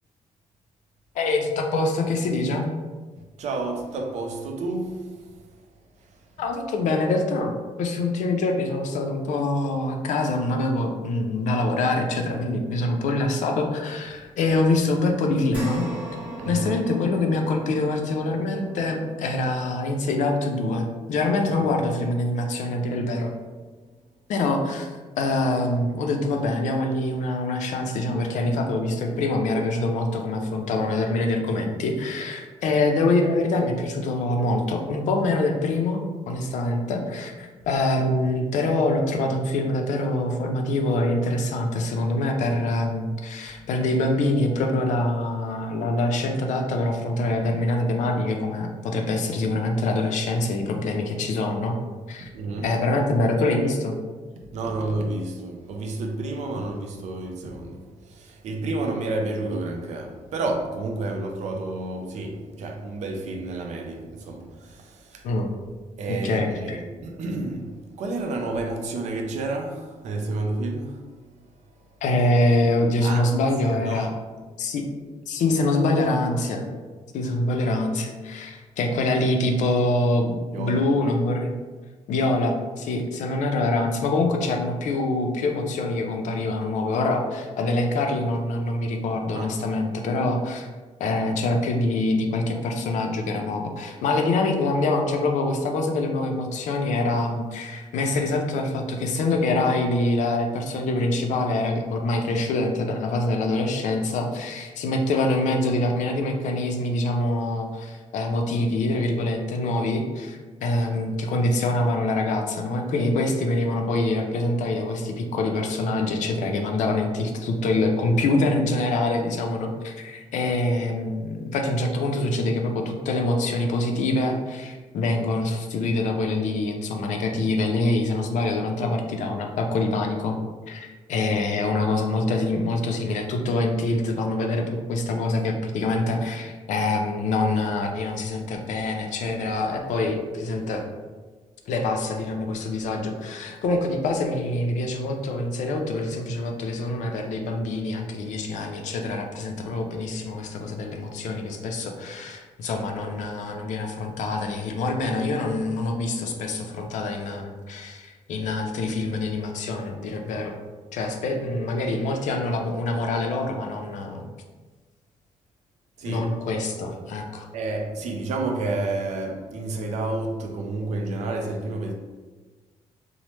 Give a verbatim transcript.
Ehi, tutto a posto, che si dice? Ciao, tutto a posto tu? Ah, tutto bene, in realtà questi ultimi giorni sono stato un po' a casa, non avevo mm, da lavorare, eccetera, quindi mi sono un po' rilassato e ho visto un bel po' di film. Onestamente quello che mi ha colpito particolarmente era Inside Out due. Generalmente non guardo film di animazione, a dire il vero, però ehm, ho detto va bene, diamogli una, una chance, diciamo, perché anni fa avevo visto il primo e mi era piaciuto molto come affrontavano determinati argomenti. E devo dire la verità, mi è piaciuto molto, un po' meno del primo, onestamente, ehm, però l'ho trovato un film davvero formativo e interessante, secondo me, per, ehm, per dei bambini è proprio la, la, la scelta adatta per affrontare determinate tematiche, come potrebbe essere sicuramente l'adolescenza e i problemi che ci sono, no? È Mhm. veramente bello, tu l'hai visto? No, non l'ho visto. Ho visto il primo, ma non ho visto il secondo. Il primo non mi era piaciuto granché, però comunque l'ho trovato, sì, cioè un bel film nella media, insomma. Mm. Ok, ok. E... Qual era la nuova emozione che c'era nel secondo film? Eh, oddio, se non sbaglio Ansia, era... no? Sì, sì, se non sbaglio era Ansia. Sì, se non sbaglio era Ansia. Che è quella lì tipo Viola. blu, non vorrei... Viola, sì, se non erro era Ansia. Ma comunque c'erano più, più emozioni che comparivano nuove. Ora ad elencarli non, non mi ricordo onestamente, però eh, c'era più di, di qualche personaggio che era nuovo. Ma le dinamiche cambiavano, cioè proprio questa cosa delle nuove emozioni era messa in risalto dal fatto che essendo che Riley, la- il personaggio principale, ormai cresciuto dalla fase dell'adolescenza, si mettevano in mezzo determinati meccanismi, diciamo, eh, motivi, tra virgolette, nuovi, ehm, che condizionavano la ragazza, no? E quindi questi venivano poi rappresentati da questi piccoli personaggi, eccetera, che mandavano in tilt tutto il computer in generale, diciamo, no? E, infatti a un certo punto succede che proprio tutte le emozioni positive vengono sostituite da quelle lì, insomma, negative. Lei, se non sbaglio, durante la partita ha un attacco di panico. È una cosa molto, sim- molto simile. Tutto va in tilt, fanno vedere proprio questa cosa che praticamente ehm, non, lì non si sente bene, eccetera, e poi si sente, le passa, diciamo, questo disagio. Comunque di base mi, mi piace molto Inside Out per il semplice fatto che secondo me per dei bambini anche di dieci anni, eccetera, rappresenta proprio benissimo questa cosa delle emozioni che spesso, insomma, non, non viene affrontata nei film, o almeno io non, non ho visto spesso affrontata in, in altri film di animazione, a dire il vero. Cioè, spe- magari molti hanno la- una morale loro, ma non, non Sì, questo, ecco. eh, sì, diciamo che Inside Out comunque in generale, se il primo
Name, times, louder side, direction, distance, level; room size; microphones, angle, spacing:
voice 1, 1.1-2.7 6.4-7.5 7.8-15.9 16.5-23.3 24.3-24.9 25.2-51.8 52.1-52.3 52.6-54.0 65.2-65.5 66.1-66.8 72.0-74.1 74.6-74.9 75.2-76.6 77.1-81.5 82.1-90.7 91.0-130.4 130.7-140.8 141.7-160.5 160.9-164.3 166.0-167.5, left 2 dB, 70° left, 0.4 m, -25 dB
voice 2, 3.4-5.3 16.4-16.7 21.5-21.6 52.3-52.7 54.5-65.3 66.0-71.1 71.8-71.9 73.0-73.3 73.7-74.1 80.5-80.8 89.3-89.5 166.0-166.2 167.5-171.9, right 2 dB, 65° right, 0.4 m, -30 dB
sound 1, 15.5-24.1 24.6-24.7 26.1-26.2, right 1 dB, 10° right, 0.8 m, -41 dB
3.0 x 2.0 x 3.1 m
cardioid pair, 180°, 13 cm